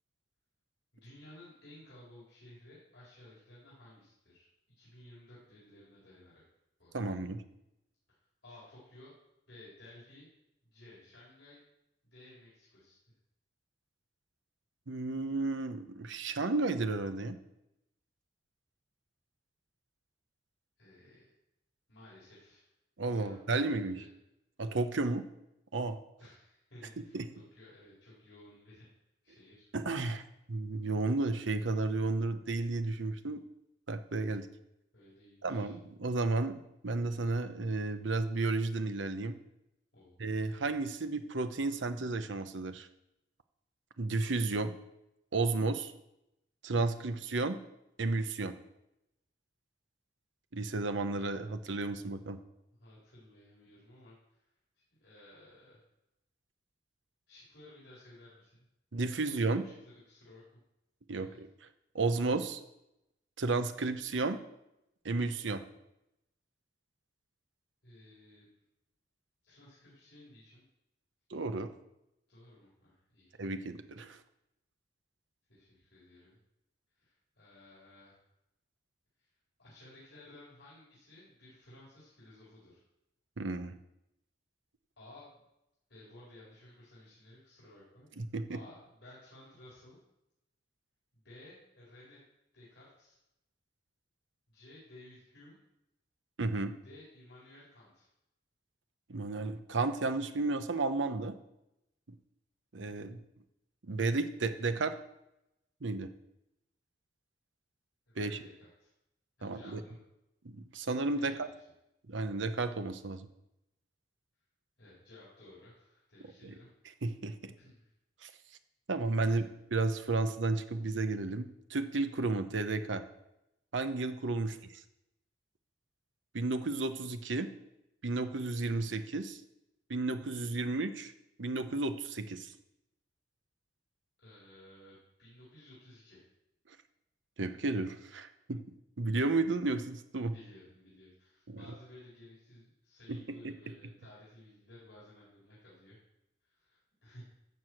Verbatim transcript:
Dünyanın en kalabalık şehri aşağıdakilerden hangisidir? iki bin yirmi dört verilerine dayanarak bu arada. Tamamdır. A. Tokyo, B. Delhi, C. Şangay, D. Meksiko City. Hmm, Şangay'dır herhalde ya. Ee, Maalesef Allah Allah. cevap Delhi miymiş? Delhi. Ha, Tokyo mu? Aa. Tokyo, evet, çok yoğun bir şehir. Yoğun da şey kadar yoğundur değil diye düşünmüştüm. Taklaya geldik. Tamam. Öyleymiş. O zaman ben de sana e, biraz biyolojiden ilerleyeyim. O. E, hangisi bir protein sentez aşamasıdır? Difüzyon, ozmoz, transkripsiyon, emülsiyon. Lise zamanları hatırlıyor musun bakalım? Hatırlayamıyorum ama eee, şıkları bir daha söyler misin? Unutmuşum Difüzyon, şıkları, kusura bakma. yok. Evet. Ozmoz, transkripsiyon, emülsiyon. Eee Transkripsiyon diyeceğim. Doğru. Doğru mu? Ha, iyi. Tebrik ediyorum. Teşekkür ediyorum. Eee, Aşağıdakilerden hangisi bir Fransız filozofudur? Hmm. A. E, bu arada yanlış okursam isimleri kusura bakma. A. Bertrand Russell, B. René Descartes, C. David Hume, Hı hı. D. Immanuel Kant. Immanuel Kant yanlış bilmiyorsam Almandı. Ee, B'deki De Descartes miydi? B René şey. Descartes. Yani Tamam. De- cevabın Sanırım D Descartes. şık. Aynen Descartes olması lazım. Evet, cevap doğru. Tebrik ederim. Tamam, bence biraz Fransa'dan çıkıp bize gelelim. Türk Dil Kurumu T D K hangi yıl kurulmuştur? bin dokuz yüz otuz iki, bin dokuz yüz yirmi sekiz, bin dokuz yüz yirmi üç, bin dokuz yüz otuz sekiz. Ee, bin dokuz yüz otuz iki. Tebrik ediyorum. Biliyor muydun yoksa tuttu mu? Biliyorum, biliyorum. Bazı böyle gereksiz sayılı e, tarihi bilgiler bazen aklımda kalıyor.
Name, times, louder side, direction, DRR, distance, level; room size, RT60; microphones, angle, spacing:
voice 1, 0.9-4.5 4.7-6.4 6.8-7.1 8.1-9.1 9.5-10.3 10.6-11.6 12.1-13.0 20.8-21.2 21.9-22.7 23.0-24.1 26.2-28.9 29.2-29.7 34.9-35.7 39.9-40.1 52.8-55.8 57.3-58.6 59.2-60.4 61.1-61.4 67.8-68.4 69.4-70.6 72.3-73.4 75.5-76.4 76.9-78.2 79.2-79.3 79.6-82.8 85.0-85.4 85.9-88.1 88.5-90.0 91.1-92.2 92.5-93.2 94.5-95.6 96.8-98.1 108.1-108.9 109.4-110.0 111.1-111.5 114.8-116.7 117.6-117.9 119.2-119.4 124.4-124.5 134.2-136.2 140.3-146.0 146.4-147.3, left 1 dB, 75° left, -8 dB, 4.5 m, -56 dB
voice 2, 6.9-7.4 14.9-17.4 23.0-24.0 24.6-25.3 25.7-26.0 27.1-27.3 29.7-30.2 30.5-33.4 33.9-34.5 35.4-39.4 40.2-42.9 44.0-44.7 45.3-45.9 46.6-47.6 48.0-48.6 50.5-52.4 58.9-59.6 61.1-61.5 61.9-62.6 63.4-64.4 65.0-65.6 71.3-71.7 73.4-74.2 83.4-83.8 88.2-88.6 96.4-96.8 99.1-101.3 102.7-103.2 103.9-105.0 105.8-106.1 108.2-108.4 109.4-109.8 110.4-111.5 112.1-113.2 116.4-116.5 117.0-117.5 118.2-118.3 118.9-119.4 119.7-123.0 123.7-124.6 126.3-127.5 128.0-129.4 129.9-131.1 131.4-132.5 137.4-138.6 139.0-140.3 141.5-141.6 143.1-143.5, right 3 dB, 85° right, 9 dB, 0.9 m, -32 dB
13.5 x 4.8 x 7.8 m, 0.87 s
head